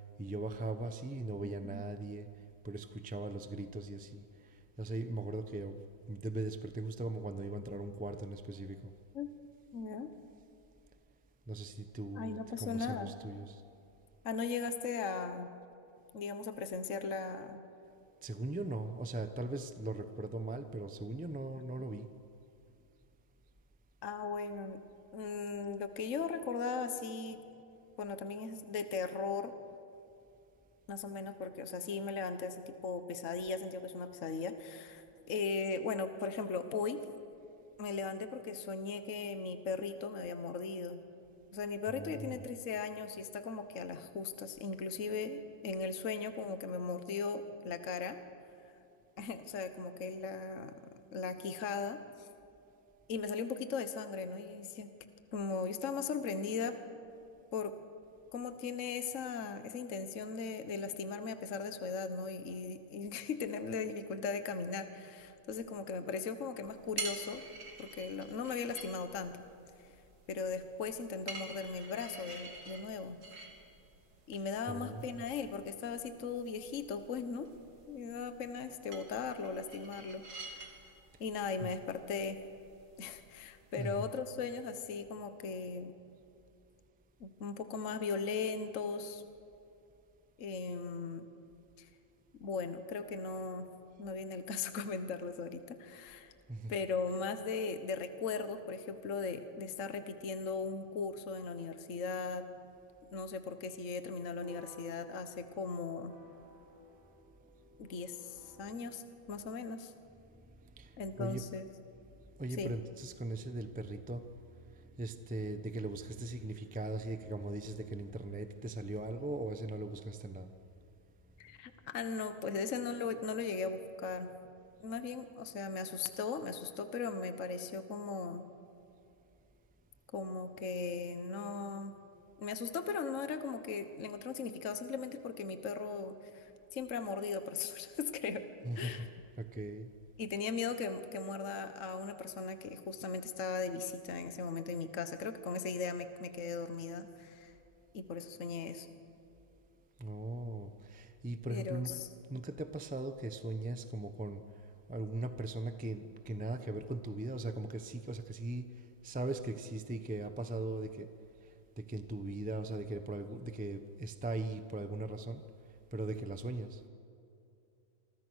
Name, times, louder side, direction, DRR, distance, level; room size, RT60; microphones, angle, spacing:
voice 1, 0.2-2.3 2.6-4.2 4.8-5.8 6.1-8.9 11.5-13.6 18.2-22.1 41.9-42.4 74.7-75.2 81.6-81.7 83.8-84.1 96.5-96.7 110.8-110.9 111.2-111.4 112.4-114.2 115.0-120.5 138.6-139.0 139.4-139.9 150.0-152.0 152.3-154.4 154.9-158.6 159.0-161.1 161.8-165.4 165.9-166.8, right 2 dB, 10° right, 8 dB, 0.6 m, -39 dB
voice 2, 9.7-10.1 12.2-13.1 14.2-15.5 16.1-17.6 24.0-24.8 25.1-27.4 28.0-29.5 30.9-37.0 37.8-41.0 41.5-48.2 49.2-50.7 51.1-52.3 53.1-54.9 55.3-56.8 57.5-57.7 58.3-67.4 67.8-69.4 69.8-69.9 70.3-73.2 74.3-77.5 77.9-80.6 81.2-82.4 83.0-85.9 87.2-89.2 90.4-91.2 91.8-91.9 92.4-93.7 94.0-96.3 96.7-102.4 103.1-106.1 107.8-109.0 109.3-109.9 111.0-111.7 112.6-112.7 121.4-124.3 124.8-128.4 130.1-131.9 132.4-138.4 138.8-139.1 140.2-147.5 147.9-148.9 151.5-152.1, left 5 dB, 40° left, 9 dB, 1.4 m, -38 dB
sound 1, 66.6-84.1, right 3 dB, 65° right, 3.9 m, -49 dB
sound 2, 104.4-108.8, left 3 dB, 60° left, 6.6 m, -57 dB
27.5 x 25.0 x 6.5 m, 2.7 s
omnidirectional pair, 2.4 m